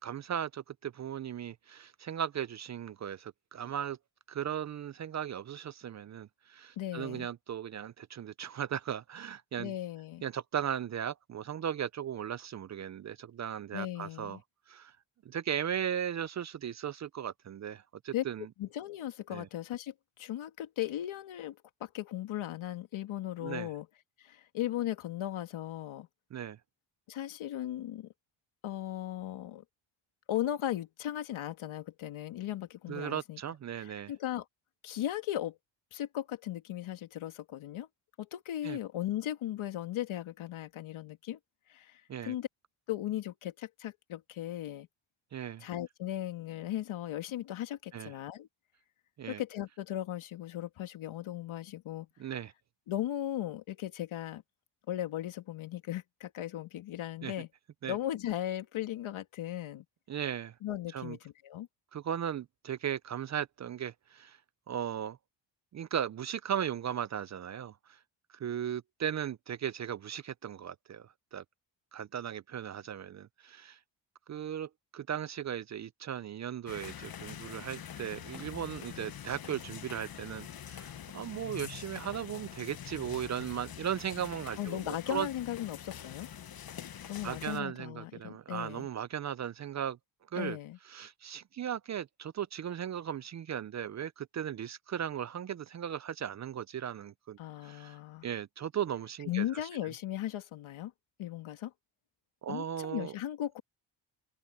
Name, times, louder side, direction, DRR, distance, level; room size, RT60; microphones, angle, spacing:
voice 1, 0.0-4.0 4.3-9.7 10.2-14.4 14.7-15.0 15.3-18.5 19.3-19.5 23.4-23.7 26.3-26.6 32.9-34.1 38.6-38.8 42.1-42.4 45.3-45.7 47.9-48.1 49.2-49.4 52.2-52.5 57.2-57.3 57.8-58.0 60.1-60.5 60.9-61.2 61.9-64.4 64.7-65.2 65.7-68.0 68.3-71.4 71.9-73.8 74.3-85.3 87.2-90.0 90.3-90.6 90.9-99.6 102.4-103.1, right 9 dB, 35° right, 0.5 m, -37 dB
voice 2, 6.8-7.3 9.6-10.2 13.7-14.4 18.1-18.2 18.6-23.9 24.2-26.1 27.1-28.1 28.6-29.6 30.3-33.4 33.8-34.4 34.8-35.6 35.9-37.9 38.2-41.4 41.7-42.5 42.9-44.9 45.6-48.5 49.3-52.1 52.9-54.4 54.9-57.5 57.9-59.8 60.6-61.7 84.6-86.3 87.1-88.9 90.4-90.8 97.4-98.3 99.3-100.9 101.2-101.7 102.5-103.6, left 12 dB, 80° left, 2.5 m, -37 dB
sound 1, 76.7-87.6, left 9 dB, 50° left, 1.2 m, -45 dB
open air
cardioid pair, 90°, 48 cm